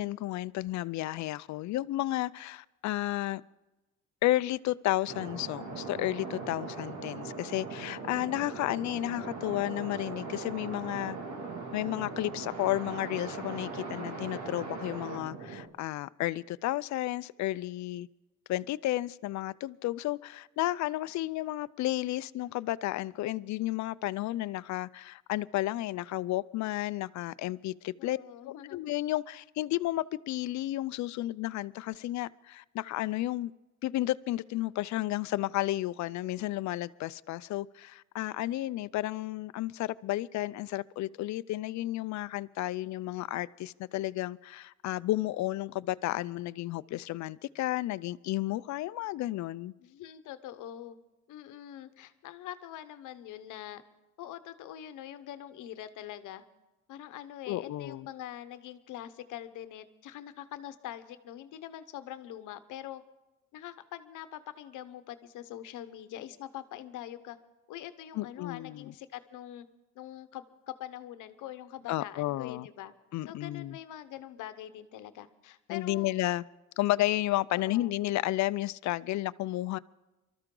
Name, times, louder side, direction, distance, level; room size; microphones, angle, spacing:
voice 1, 0.0-3.4 4.2-11.2 11.7-18.1 18.5-28.2 28.4-33.5 33.8-49.7 57.5-58.1 68.2-68.9 71.9-72.7 73.1-73.8 75.7-76.4 76.8-79.8, left 16 dB, 70° left, 0.5 m, -32 dB
sound 1, 5.1-15.6, right 4 dB, 70° right, 2.2 m, -40 dB
voice 2, 28.0-28.8 49.8-51.0 51.3-53.8 54.2-56.4 56.9-63.0 63.5-67.4 67.7-69.7 69.9-72.9 73.2-76.1 77.7-77.9, left 12 dB, 85° left, 0.9 m, -44 dB
23.5 x 13.0 x 3.8 m
cardioid pair, 90°, 30 cm